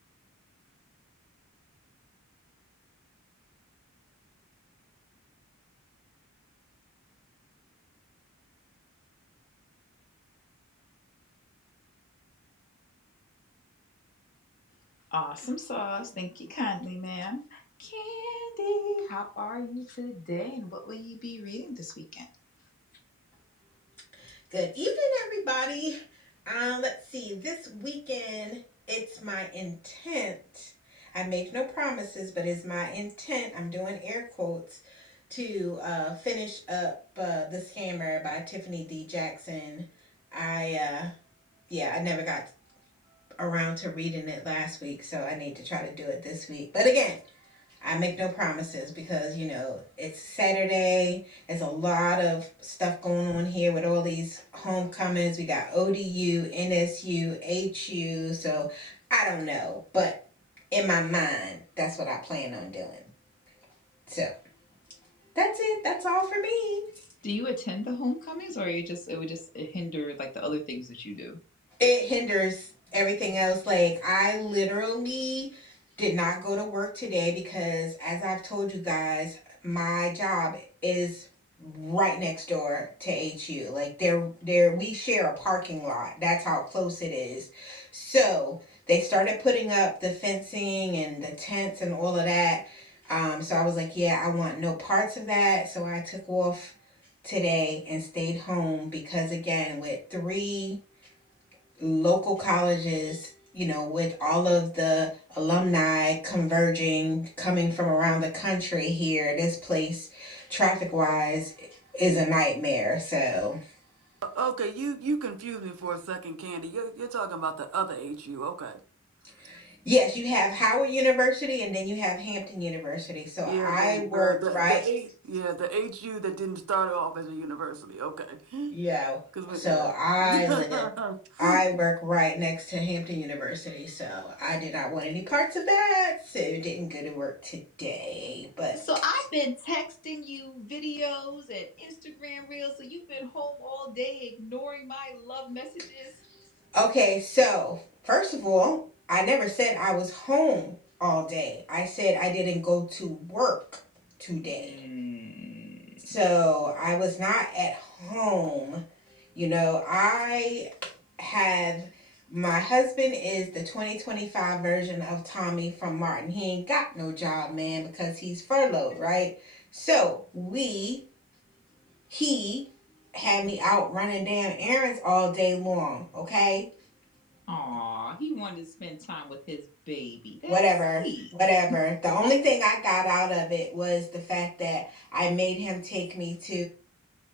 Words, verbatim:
Awesome sauce. Thank you kindly, ma'am. Candy, how are you today, and what will you be reading this weekend? Good evening, everybody. Um, let's see. This weekend, it's my intent. I make no promises, but it's my intent. I'm doing air quotes to uh, finish up uh, The Scammer by Tiffany D. Jackson. I, uh, yeah, I never got around to reading it last week, so I need to try to do it this week. But again, I make no promises because, you know, it's Saturday. There's a lot of stuff going on here with all these homecomings. We got O D U, N S U, H U, so I don't know. But in my mind, that's what I plan on doing. So that's it. That's all for me. Do you attend the homecomings, or you just it would just hinder like the other things that you do? It hinders everything else. Like, I literally did not go to work today because, as I've told you guys, my job is right next door to H U. Like, they're, they're, we share a parking lot. That's how close it is. So they started putting up the fencing and the tents and all of that. Um, so I was like, yeah, I want no parts of that. So I took off today and stayed home because, again, with three local colleges, you know, with all of the alumni converging, coming from around the country here, this place, traffic-wise, is a nightmare, so. Okay, you, you confused me for a second, Candy. You're, you're talking about the other H U, okay. Yes, you have Howard University, and then you have Hampton University, so yeah, I worked, the, right? The, yeah, the H U that didn't start off as a university, okay. Yeah, so I I work right next to Hampton University, so I did not want any parts of that, so didn't go to work today. But so I've been texting you videos and Instagram reels, so you've been home all day ignoring my love messages. Okay, so first of all, I never said I was home all day. I said I didn't go to work today. Mm. So I was not at home. You know, I have, my husband is the twenty twenty-five version of Tommy from Martin. He ain't got no job, man, because he's furloughed, right? So we, he had me out running damn errands all day long, okay? Aw, he wanted to spend time with his baby. That's whatever, sweet. whatever. The only thing I got out of it was the fact that I made him take me to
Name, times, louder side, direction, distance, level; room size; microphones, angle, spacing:
voice 1, 15.1-22.3 67.2-71.4 138.7-146.1 154.4-156.0 177.5-180.6 180.9-181.3, left 2 dB, 40° left, 0.6 m, -34 dB
voice 2, 24.2-26.0 26.5-28.6 28.9-30.7 30.9-34.6 34.9-39.8 40.3-41.1 41.7-42.4 43.4-47.2 47.8-60.1 60.7-63.0 64.1-64.3 65.3-66.8 71.8-79.4 79.6-81.3 81.6-96.7 97.2-100.8 101.8-111.7 111.9-113.7 119.4-124.8 128.7-129.2 129.5-130.8 131.4-138.8 146.7-148.8 149.1-150.7 151.0-153.6 154.2-154.7 156.0-158.8 159.4-160.9 161.2-161.9 162.3-171.0 172.1-172.6 173.1-176.7 180.5-181.0 181.4-186.6, left 1 dB, 10° left, 1.3 m, -28 dB
voice 3, 114.2-118.8 123.0-123.2 123.4-128.8 129.4-129.9 130.2-131.6, right 5 dB, 80° right, 0.4 m, -31 dB
2.9 x 2.1 x 3.0 m
head